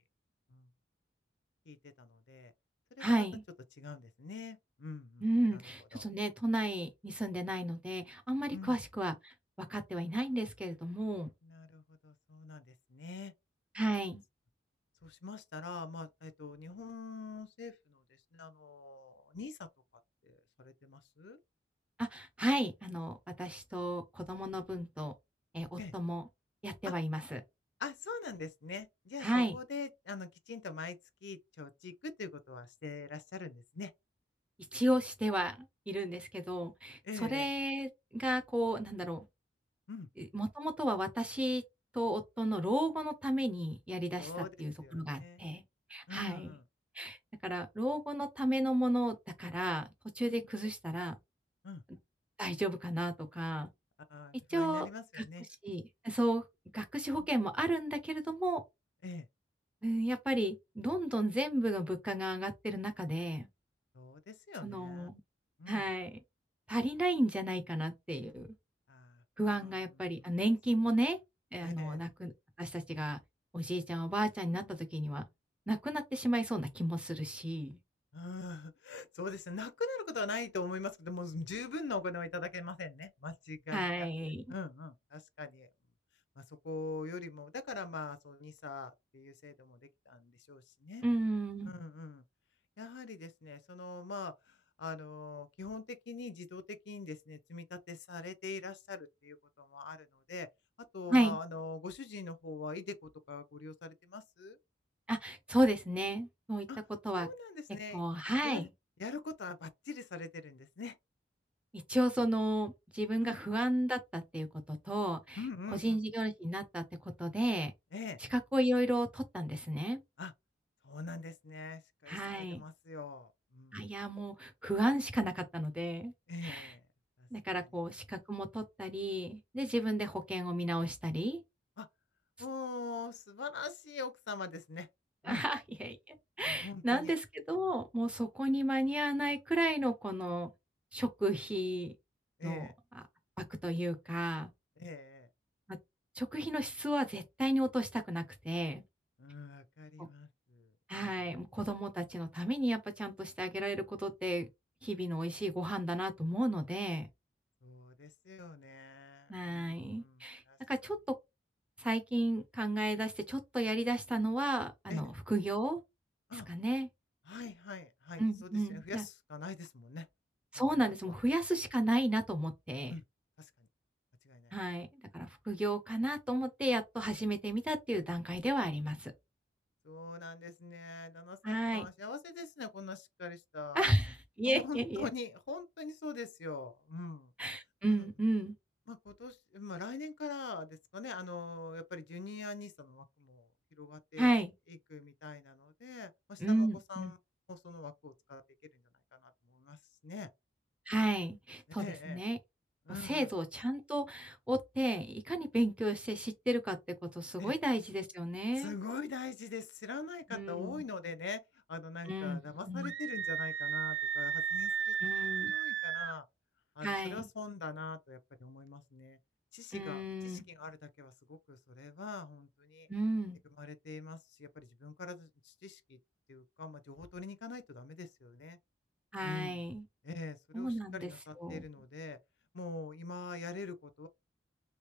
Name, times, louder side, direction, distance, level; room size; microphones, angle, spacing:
voice 1, 1.7-2.5 3.0-3.3 3.8-5.6 5.9-6.0 8.5-8.8 11.4-13.3 15.0-18.0 18.3-19.6 20.3-21.4 25.8-25.9 26.9-27.0 27.8-33.9 37.0-37.5 39.9-40.1 44.2-45.4 46.1-46.6 50.3-50.4 51.6-51.8 54.1-55.4 57.2-57.3 59.0-59.3 63.9-65.1 65.6-65.9 68.9-69.7 70.1-70.3 71.6-72.0 74.5-75.2 78.1-85.7 86.4-89.8 90.1-91.0 91.7-92.2 92.8-100.5 100.9-104.6 106.7-106.8 107.1-108.0 108.4-108.7 109.0-111.0 113.2-113.4 115.4-116.0 117.9-118.2 120.2-120.3 120.8-123.8 126.3-126.8 127.2-127.3 127.6-127.7 131.8-131.9 132.4-134.9 135.2-135.4 136.4-137.1 142.4-142.7 144.8-145.3 149.2-150.7 157.6-160.6 164.9-165.1 166.3-166.5 167.3-170.1 170.6-171.1 172.9-173.0 173.4-173.5 174.2-174.5 179.8-183.9 184.4-187.3 188.0-188.1 188.9-193.5 193.8-194.4 194.7-197.2 197.5-198.4 199.2-199.8 200.0-200.3 201.8-202.2 202.9-203.3 207.4-207.6 208.6-211.4 211.7-215.0 215.4-216.2 216.8-219.2 219.5-222.9 223.6-226.0 226.3-228.6 229.2-229.6 230.0-232.2 232.5-234.1, left 4 dB, 70° left, 0.5 m, -43 dB
voice 2, 3.0-3.4 5.2-9.3 9.7-11.3 13.7-14.2 22.0-25.1 25.5-26.2 26.6-27.4 29.2-29.6 34.7-35.5 35.9-39.2 40.2-41.6 41.9-44.3 44.6-45.6 45.9-46.6 47.0-47.2 47.4-49.9 50.2-51.2 52.4-53.7 54.5-54.9 55.6-56.4 56.7-58.6 59.8-63.5 64.6-65.2 65.7-66.2 66.7-68.5 69.4-71.2 71.5-72.3 72.6-73.2 73.5-75.2 75.7-77.8 83.7-84.4 91.0-91.7 101.1-101.4 105.1-106.7 107.0-107.3 107.9-108.7 111.7-115.4 115.7-116.8 117.2-117.7 118.3-120.0 122.1-122.6 123.7-126.1 126.4-126.7 127.3-131.4 135.3-137.2 137.5-140.5 140.9-141.9 142.4-142.7 143.6-144.5 145.7-145.8 146.2-148.8 150.9-154.5 154.8-157.1 159.3-160.4 160.7-161.0 161.8-165.8 166.5-166.9 168.2-169.0 170.5-172.9 174.5-174.9 175.1-179.1 181.4-181.8 183.7-185.1 187.4-188.5 194.2-194.5 196.4-197.1 200.9-202.4 203.0-206.8 207.1-208.7 210.3-210.8 212.1-212.4 212.7-212.9 215.0-215.5 216.8-217.3 219.7-220.4 222.9-223.4 229.1-229.8 230.5-231.1 231.4-231.6, right 1 dB, 5° right, 0.5 m, -33 dB
Screaming, 212.8-216.2, right 8 dB, 80° right, 0.3 m, -34 dB
3.3 x 3.1 x 3.1 m
head